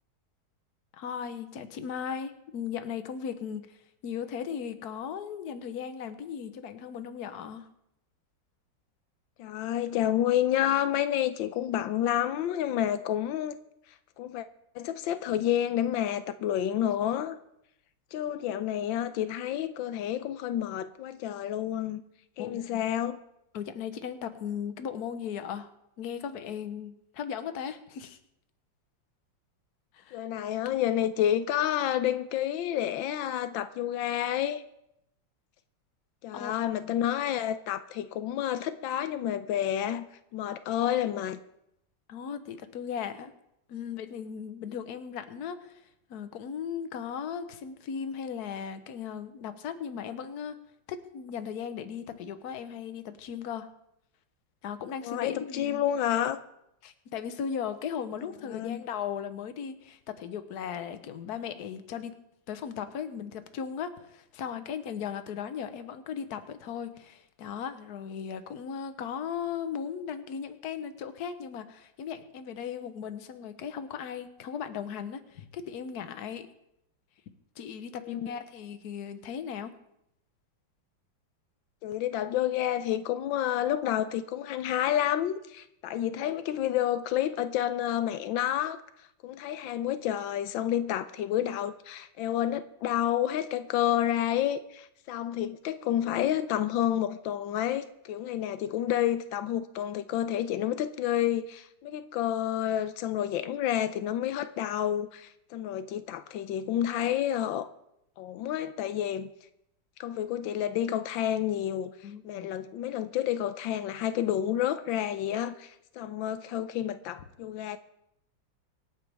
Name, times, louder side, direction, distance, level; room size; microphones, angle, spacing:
voice 1, 0.9-3.8 4.0-7.7 22.4-22.9 23.5-25.7 26.0-28.2 29.9-30.3 36.3-36.5 42.1-43.3 43.7-45.8 46.1-50.5 50.9-53.7 54.6-55.8 56.8-62.1 62.5-76.5 77.6-79.7 112.0-112.5, left 7 dB, 60° left, 1.4 m, -37 dB
voice 2, 9.4-13.6 14.2-14.5 14.7-17.4 18.1-22.0 22.4-23.2 30.1-34.6 36.2-40.1 40.3-41.4 55.0-56.4 58.5-58.8 78.0-78.3 81.8-88.8 89.2-107.7 108.2-109.3 110.0-111.9 112.2-117.8, left 11 dB, 90° left, 1.4 m, -29 dB
25.0 x 9.3 x 3.5 m
omnidirectional pair, 2.0 m